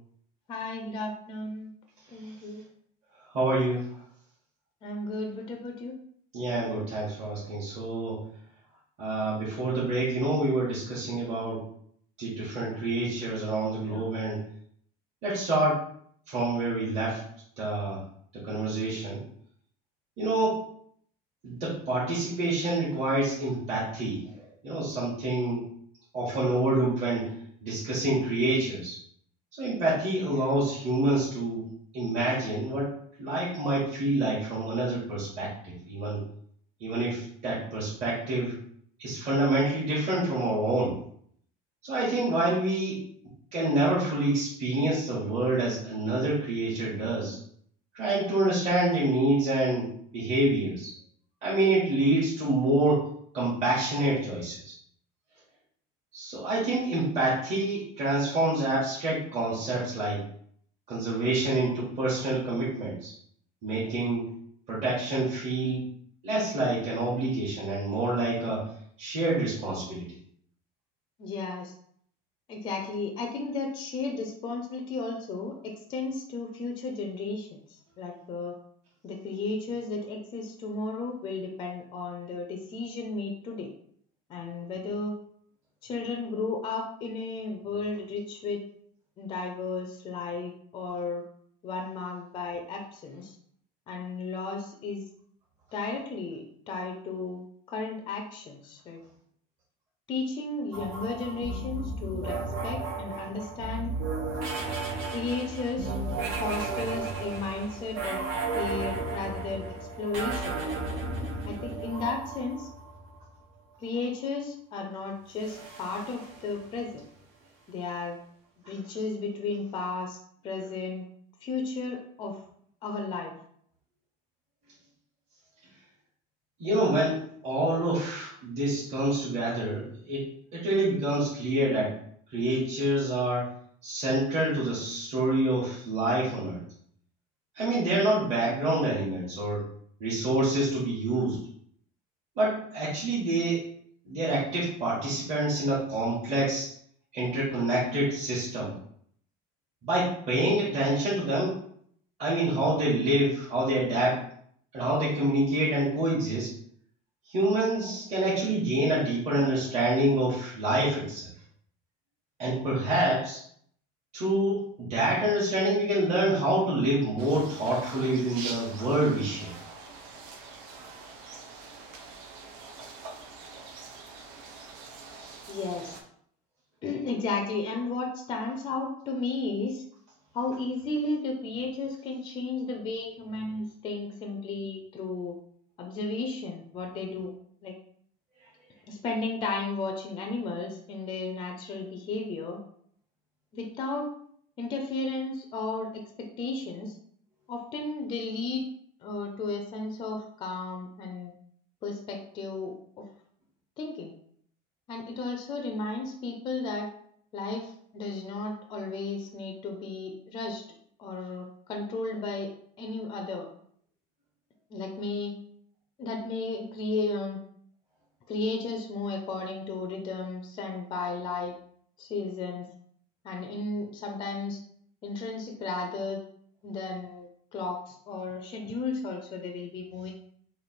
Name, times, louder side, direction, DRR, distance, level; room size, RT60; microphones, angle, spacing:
voice 1, 0.5-1.7 2.1-2.6 4.8-6.0 13.9-14.1 71.2-71.7 72.5-77.6 78.0-78.5 79.0-83.7 84.3-85.2 85.8-88.6 89.2-91.2 91.6-93.3 93.9-95.0 95.7-99.0 100.1-102.4 102.6-103.9 105.1-105.9 106.4-108.2 108.5-110.8 111.5-112.7 113.8-117.1 117.7-118.2 118.7-120.2 120.4-121.0 121.4-122.4 122.8-123.3 175.5-176.0 176.8-179.8 180.3-185.4 185.8-187.3 187.6-187.7 188.9-192.6 193.5-194.1 194.6-197.0 197.5-198.7 199.0-201.3 201.8-203.1 203.8-204.1 204.9-206.9 207.3-210.6 211.0-212.5 212.8-213.5 214.7-215.4 216.0-217.4 218.3-221.5 222.0-222.7 223.2-224.6 225.0-226.2 226.6-230.1, left 3 dB, 25° left, 3 dB, 0.4 m, -34 dB
voice 2, 3.3-3.9 6.3-8.2 9.0-11.6 12.2-14.4 15.2-15.8 16.3-17.2 17.6-18.0 18.3-19.2 20.2-20.6 21.4-24.2 24.6-25.6 26.1-27.3 27.6-29.0 29.5-31.7 31.9-32.9 33.2-36.2 36.8-38.5 39.0-41.0 41.8-43.0 43.5-47.4 47.9-50.9 51.4-53.0 53.3-54.7 56.1-60.2 60.9-63.1 63.6-64.3 64.7-65.9 66.2-68.7 69.0-70.0 118.6-118.7 126.6-131.9 132.3-133.5 133.8-136.6 137.5-139.7 140.0-141.4 142.4-143.6 144.0-146.7 147.1-148.7 149.8-151.6 152.2-154.2 154.7-156.5 157.3-161.3 162.4-163.4 164.1-169.5, right 1 dB, 35° right, -8 dB, 1.2 m, -27 dB
sound 1, 100.7-113.3 115.3-116.9, right 3 dB, 70° right, 1.1 m, -34 dB
sound 2, 167.2-176.0, right 4 dB, 85° right, 0.7 m, -44 dB
3.1 x 2.6 x 4.1 m, 0.63 s
cardioid pair, 170°, 19 cm